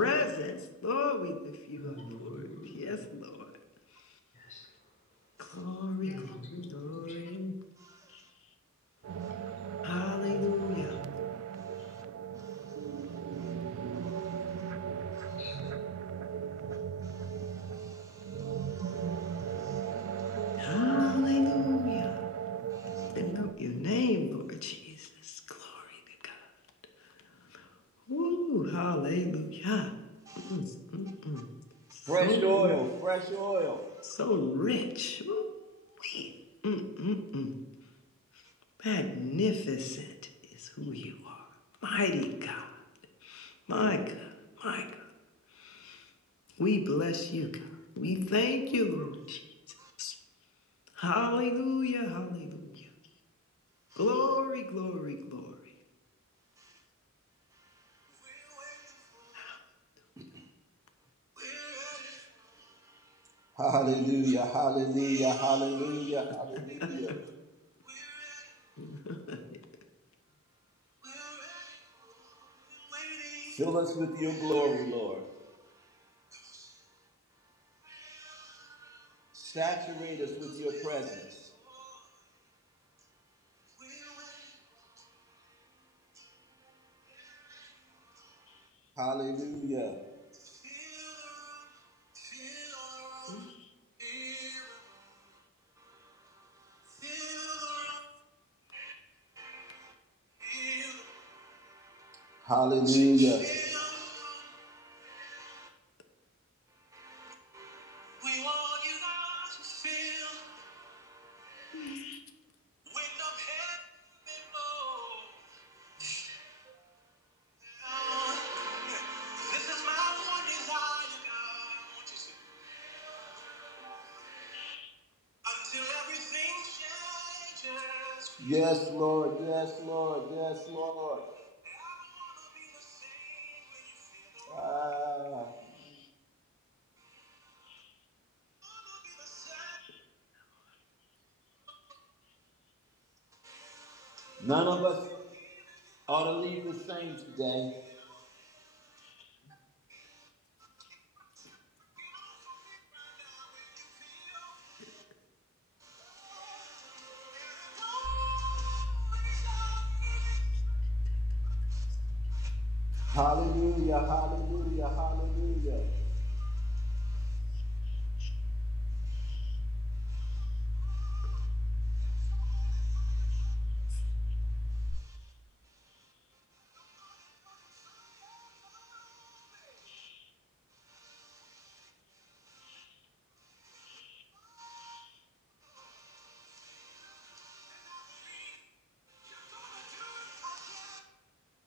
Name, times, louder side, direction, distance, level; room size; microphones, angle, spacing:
voice 1, 0.0-2.4 2.7-3.5 5.4-7.5 8.1-8.2 9.8-11.0 20.6-22.2 23.1-26.5 27.5-27.7 28.1-29.9 30.4-31.5 31.9-32.7 34.2-35.5 36.0-36.3 36.6-37.6 38.8-40.1 40.5-41.5 41.8-42.8 43.2-45.1 45.6-46.1 46.6-47.7 48.0-49.4 50.0-50.1 51.0-52.9 54.0-55.5 59.3-59.6 66.8-66.9 68.8-69.6 93.3-93.7 97.8-97.9 111.7-112.2 124.5-124.9 135.9-136.1 137.7-137.8 139.6-140.0 168.2-168.3 169.3-169.5 179.9-180.2 182.7-182.8 183.9-184.2 184.9-185.1 188.3-188.5, left 3 dB, 75° left, 0.8 m, -33 dB
voice 2, 1.8-2.9 4.3-4.7 6.0-7.2 9.4-9.5 9.9-10.0 10.6-10.8 15.1-15.8, left 1 dB, 35° left, 1.4 m, -47 dB
voice 3, 7.8-8.3 9.2-9.3 11.6-12.0 12.4-13.5 14.0-14.7 15.1-15.5 17.0-20.7 22.7-23.1 30.3-30.6 32.1-34.2 49.8-49.9 53.9-54.0 56.6-56.8 57.5-57.7 58.1-59.6 60.2-60.4 61.4-63.2 63.5-67.1 67.8-68.8 71.0-76.0 76.3-76.8 77.8-82.1 83.8-85.7 86.1-86.8 87.0-88.7 89.0-90.0 90.3-93.5 94.0-95.4 95.8-98.0 98.7-98.9 99.4-99.9 100.4-105.7 106.9-112.0 112.9-116.9 117.6-124.8 125.4-135.9 137.0-137.8 138.6-139.8 143.4-149.1 149.9-150.3 151.4-151.6 152.0-155.0 155.8-160.4 161.7-161.8 162.3-162.5 162.9-167.4 169.1-169.4 170.1-170.4 170.8-171.5 172.0-173.5 174.9-175.2 176.7-180.1 180.9-181.9 182.5-182.8 183.6-184.0 184.3-185.0 185.6-188.6 189.1-191.0, right 1 dB, 15° right, 0.8 m, -36 dB
sound 1, 9.0-23.5, right 8 dB, 75° right, 0.3 m, -36 dB
sound 2, 158.0-174.9, left 1 dB, 40° right, 1.8 m, -32 dB
6.0 x 5.5 x 7.1 m
head